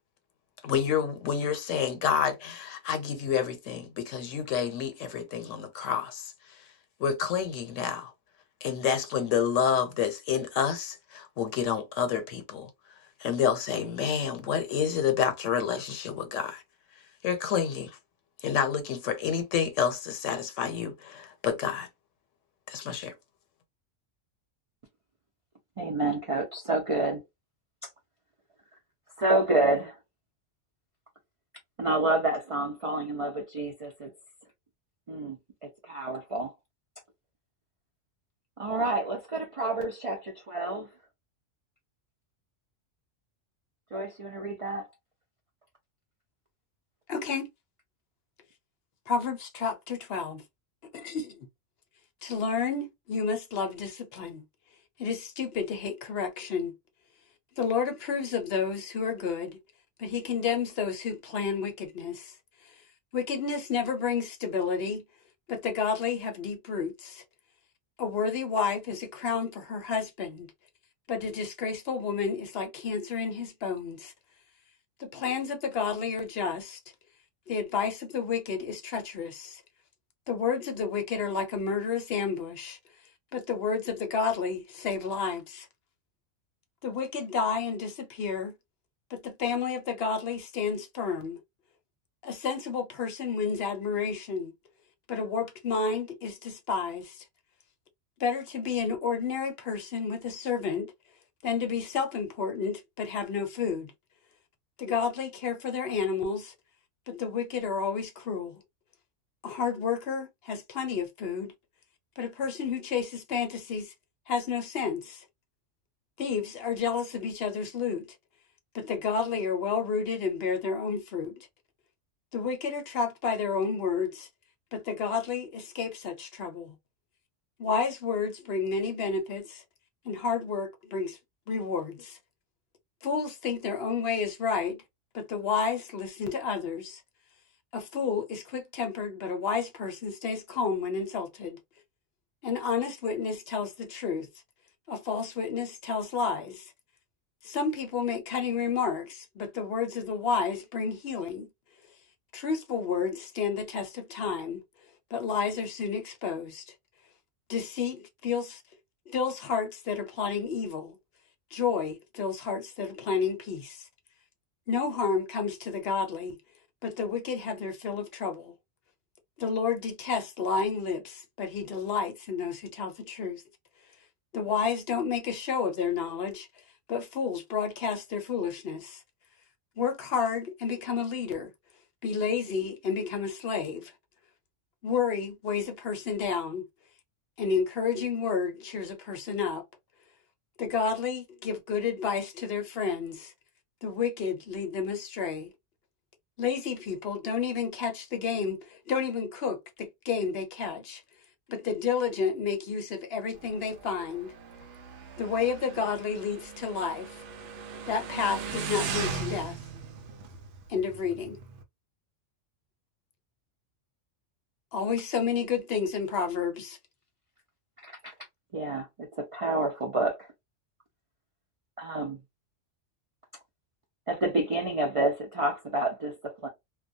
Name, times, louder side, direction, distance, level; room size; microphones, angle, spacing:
voice 1, 0.6-6.3 7.0-8.1 8.6-12.7 13.2-16.6 17.2-18.0 18.4-21.9 22.7-23.1, left 8 dB, 85° left, 1.0 m, -29 dB
voice 2, 25.8-27.2 27.8-27.9 29.2-29.9 31.8-34.1 35.1-36.5 38.6-40.9 43.9-44.9 217.8-218.1 218.5-220.3 221.8-222.2 224.1-226.5, right 2 dB, 55° right, 0.3 m, -29 dB
voice 3, 47.1-47.5 49.1-50.4 50.9-51.5 52.2-54.4 55.0-56.8 57.6-59.6 60.0-62.3 63.1-65.0 65.5-67.2 68.0-70.5 71.1-74.1 75.0-76.8 77.5-79.6 80.3-82.8 83.3-85.7 86.8-88.5 89.1-91.4 92.2-94.5 95.1-97.2 98.2-100.9 101.4-103.9 104.8-106.5 107.1-108.6 109.4-111.5 112.2-113.9 114.3-115.2 116.2-118.1 118.7-121.5 122.3-124.3 124.7-126.7 127.6-129.6 130.0-131.2 131.5-132.2 133.0-134.8 135.1-137.0 137.7-141.6 142.4-144.3 144.9-146.7 147.4-151.5 152.3-154.6 155.1-156.6 157.5-158.6 159.1-161.0 161.5-163.9 164.7-166.4 166.8-168.5 169.4-173.4 174.3-176.5 176.9-179.0 179.8-181.5 182.0-183.9 184.8-186.6 187.4-189.6 190.6-193.3 193.8-195.5 196.4-201.0 201.5-204.3 205.2-207.1 207.9-209.6 210.7-211.4 214.7-216.8, left 6 dB, 60° left, 0.8 m, -30 dB
Motorcycle, 203.3-211.6, right 6 dB, 70° right, 0.8 m, -39 dB
2.3 x 2.2 x 2.5 m
omnidirectional pair, 1.3 m